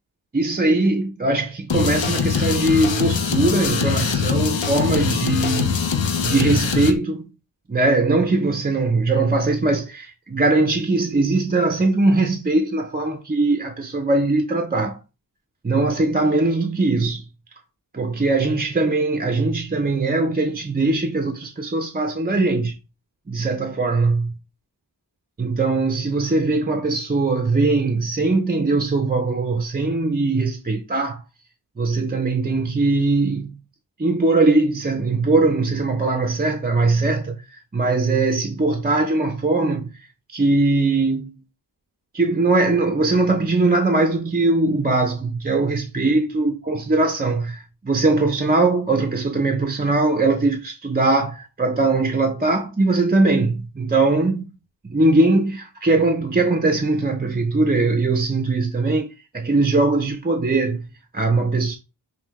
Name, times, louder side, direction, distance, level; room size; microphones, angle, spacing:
voice 1, 0.3-5.8 6.2-7.3 7.7-15.0 15.6-17.2 17.9-22.8 23.3-24.4 25.4-31.2 31.8-33.6 34.0-37.4 37.7-41.3 42.1-54.4 54.9-61.8, right 2 dB, 25° right, 0.4 m, -20 dB
sound 1, 1.7-6.9, left 6 dB, 90° left, 0.6 m, -22 dB
5.4 x 2.1 x 3.0 m
wide cardioid pair, 60°, 44 cm